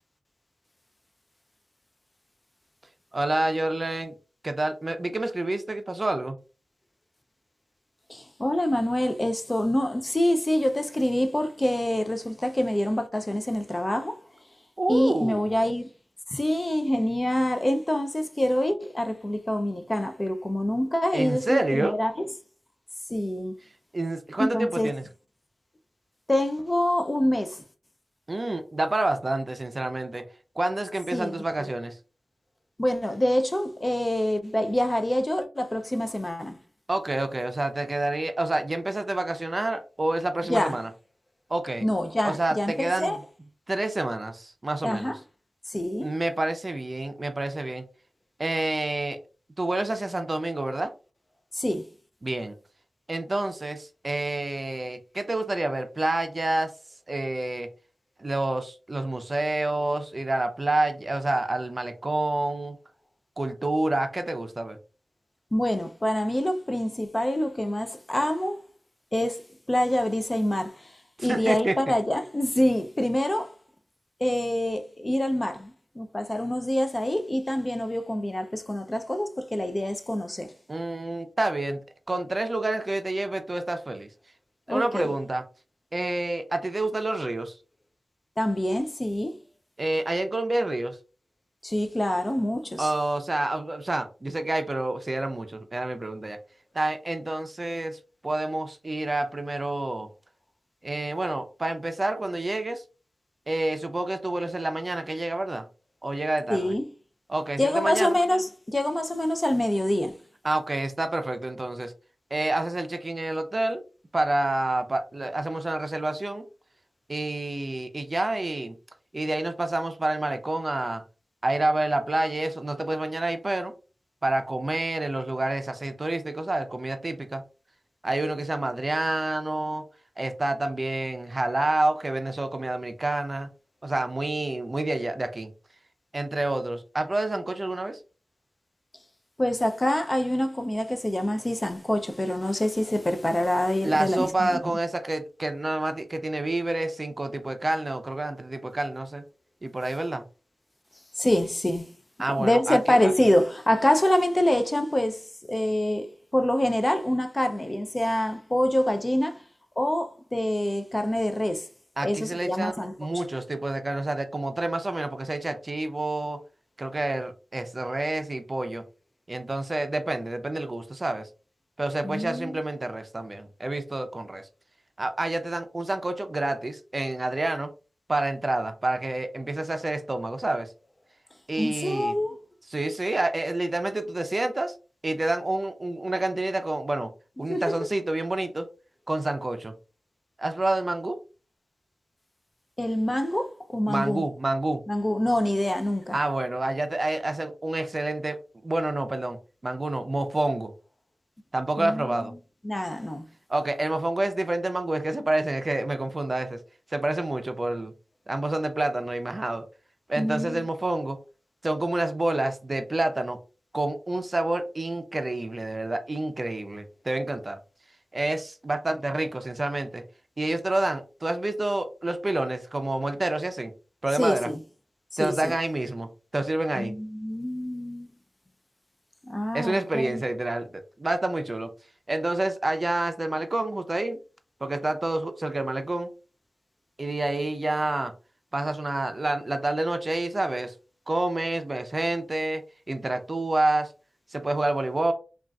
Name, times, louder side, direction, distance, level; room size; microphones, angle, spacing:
voice 1, 3.1-4.1 4.4-6.4 14.8-15.5 21.1-21.9 23.9-25.0 28.3-30.2 30.6-32.0 36.9-40.9 41.5-41.9 42.2-43.2 43.7-45.1 46.0-47.8 48.4-49.2 49.6-50.9 52.2-52.5 53.1-56.7 57.1-57.7 58.2-62.8 63.4-64.8 71.2-71.9 80.7-81.8 82.1-84.1 84.7-85.4 85.9-87.5 89.8-91.0 92.8-96.4 96.7-100.1 100.8-102.8 103.5-105.7 106.0-106.7 107.3-108.2 110.4-111.9 112.3-113.8 114.1-116.4 117.1-118.8 119.1-121.0 121.4-123.7 124.2-127.4 128.0-129.8 130.2-133.5 133.8-135.5 136.1-138.0 143.8-149.2 149.6-150.2 152.2-153.0 162.0-166.4 166.8-168.8 169.3-171.3 171.8-174.4 175.0-177.7 178.1-180.7 181.5-182.2 182.7-184.7 185.0-187.1 187.4-188.7 189.1-189.7 190.4-191.2 193.9-194.8 196.1-198.4 198.6-199.4 199.6-200.7 201.5-202.3 203.5-206.6 206.9-207.9 208.3-209.6 210.1-211.2 211.6-213.4 213.7-217.6 218.1-220.0 220.4-223.7 224.0-224.5 225.2-226.9 229.5-231.7 232.1-234.2 234.6-236.1 237.0-238.1 238.5-240.7 241.1-242.6 242.9-243.9 244.3-245.1, right 2 dB, 40° right, 0.5 m, -28 dB
voice 2, 8.1-14.2 14.9-15.9 16.3-22.3 23.1-23.6 24.4-24.9 26.3-27.6 31.1-31.7 32.8-36.6 40.5-40.8 41.8-43.2 44.8-45.2 45.7-46.1 51.5-51.9 65.5-68.6 69.1-73.5 74.2-80.5 84.7-85.1 88.4-89.4 91.6-92.9 106.5-106.9 107.6-110.2 139.4-144.6 151.2-151.9 152.4-155.2 155.5-159.4 159.8-161.7 162.0-162.9 172.0-172.6 181.6-182.4 187.4-187.8 192.8-194.2 194.9-196.2 201.8-202.4 202.6-203.3 210.2-210.7 224.1-224.6 225.1-225.5 226.8-228.1 229.2-230.2, left 1 dB, 25° left, 0.4 m, -26 dB
3.7 x 2.3 x 2.3 m
wide cardioid pair, 55°, 0 cm